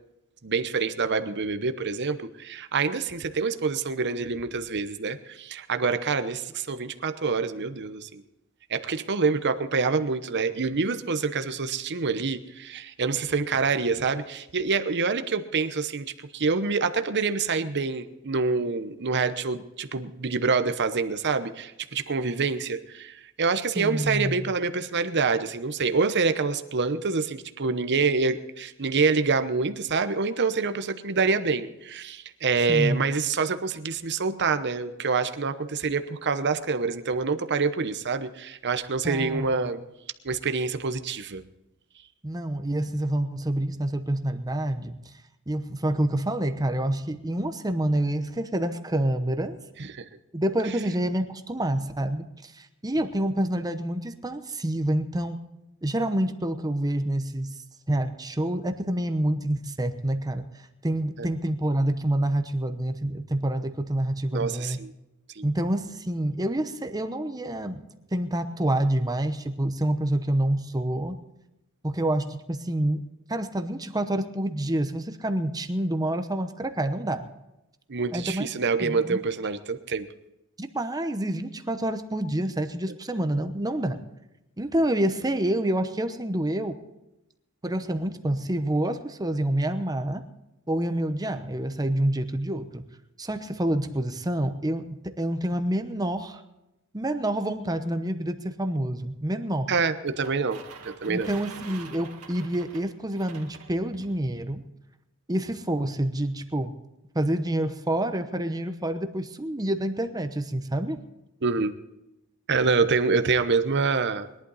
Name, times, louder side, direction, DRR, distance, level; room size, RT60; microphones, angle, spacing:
voice 1, 0.4-8.2 8.7-16.1 16.3-39.8 40.2-41.4 49.8-50.1 61.2-61.3 64.3-64.9 65.3-65.5 77.9-80.1 99.7-101.3 111.4-111.7 112.5-114.3, right 4 dB, 50° right, 9 dB, 0.9 m, -26 dB
voice 2, 23.7-24.5 32.7-33.0 39.0-39.5 42.2-45.0 45.5-49.6 50.3-55.4 55.8-57.6 57.9-60.5 60.8-64.8 65.4-67.8 68.1-71.2 71.8-73.0 73.3-77.3 78.1-78.5 78.8-79.2 80.6-84.0 84.6-86.8 87.6-90.2 90.7-92.9 93.2-96.4 96.9-99.7 101.1-104.6 105.3-106.7 107.1-111.0, right 1 dB, 15° right, 8 dB, 0.9 m, -27 dB
sound 1, 100.1-104.2, right 5 dB, 75° right, 2.0 m, -46 dB
21.0 x 11.5 x 4.1 m, 0.93 s
head